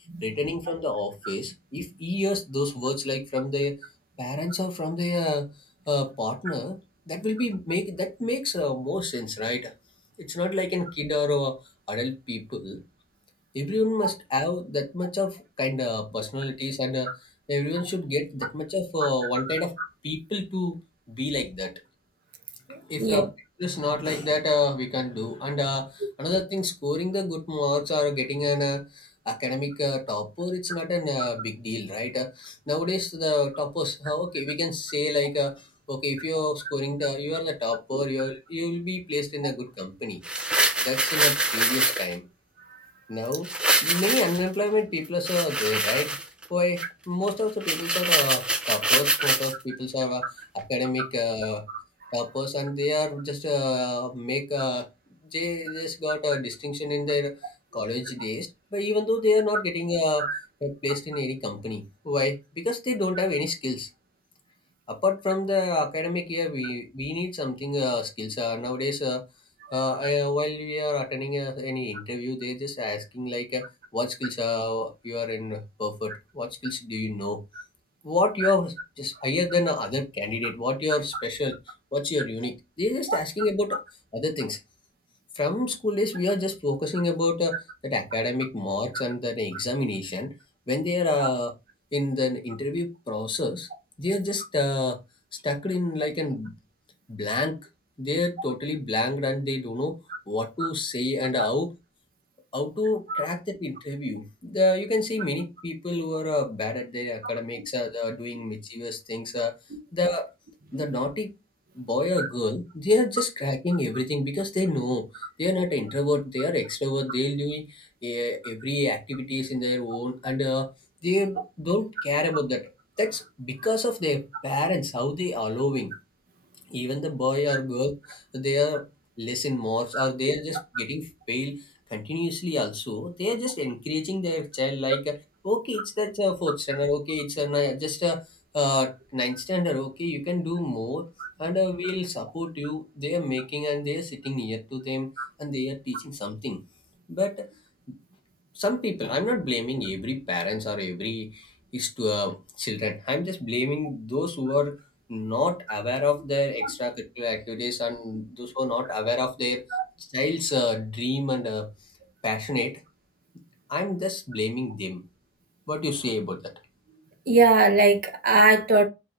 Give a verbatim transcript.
returning from the office, if he hears those words like from their parents or from their uh, partner, that will be make that makes uh, more sense, right? It's not like a kid or uh, adult people. Everyone must have that much of kind of personalities, and uh, everyone should get that much of uh, one kind of people to be like that. If uh, Yeah. it's not like that, uh, we can't do. And uh, another thing, scoring the good marks or getting an uh, academic uh, topper, it's not a uh, big deal, right? Uh, nowadays, the toppers, uh, okay, we can say like, uh, okay, if you're scoring the, you are the topper, you're you will be placed in a good company. That's in a previous time. Now, many unemployment people are there, right? Why most of the people are uh, toppers, most of people are uh, academic uh, toppers, and they are just uh, make uh, they just got a distinction in their college days. But even though they are not getting uh, placed in any company, why? Because they don't have any skills. Apart from the academic year, we we need something uh, skills uh, nowadays. Uh, uh, I- while we are attending uh, any interview, they just asking like uh, what skills uh, you are in perfect, what skills do you know, what you are just higher than a other candidate, what you are special, what's your unique. They're just asking about other things. From school days, we are just focusing about uh, that academic marks and the examination. When they are uh, in the interview process, they are just uh, stuck in like an blank. They are totally blank and they don't know what to say and how how to crack that interview. The, you can see many people who are uh, bad at their academics, uh, uh, doing mischievous things. Uh, the the naughty boy or girl, they are just cracking everything because they know they are not introvert, they are extrovert. They'll do uh, every activities in their own, and uh, they don't care about that. That's because of their parents, how they are allowing. Even the boy or girl, they are less in marks or they are just getting failed continuously also. They are just encouraging their child like, uh, okay, it's that uh, fourth standard, okay, it's a, ni- just a uh, ninth standard, okay, you can do more and uh, we'll support you. They are making and they are sitting near to them and they are teaching something. But some people, I'm not blaming every parents or every is to uh, children. I'm just blaming those who are not aware of their extracurricular activities and those who are not aware of their child's uh, dream and uh, passionate. I'm just blaming them. What do you say about that? Yeah, like I thought.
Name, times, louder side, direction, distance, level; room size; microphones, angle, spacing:
voice 1, 0.2-3.8 4.2-5.5 5.9-6.8 7.1-9.7 10.2-11.6 11.9-12.8 13.5-17.1 17.5-19.7 20.0-20.8 21.1-21.7 22.9-23.3 23.6-40.5 40.8-42.2 43.1-43.5 43.8-46.2 46.5-50.2 50.5-51.6 52.1-54.9 55.3-57.4 57.7-60.3 60.6-63.9 64.9-69.2 69.7-73.7 73.9-77.4 78.0-81.6 81.9-83.8 84.1-84.6 85.4-90.3 90.7-91.5 91.9-93.7 94.0-95.0 95.4-96.5 97.1-97.6 98.0-100.0 100.3-101.7 102.5-109.5 109.9-110.3 110.7-111.3 111.7-115.1 115.4-120.7 121.0-122.7 123.0-125.9 126.7-128.9 129.2-131.6 131.9-135.2 135.4-138.2 138.5-141.0 141.4-145.1 145.4-146.6 147.1-147.4 147.9-148.0 148.5-151.5 151.7-154.7 155.1-159.6 160.1-161.7 162.2-162.8 163.7-165.0 165.7-166.5, left 2 dB, 30° left, 0.8 m, -28 dB
sound 1, 40.2-42.1 43.4-44.5 45.0-46.4 46.8-46.9 47.3-47.4 47.6-49.5 50.0-50.1, right 1 dB, 5° right, 0.5 m, -24 dB
voice 2, 167.3-168.8, right 3 dB, 50° right, 0.8 m, -19 dB
4.7 x 2.7 x 3.0 m
head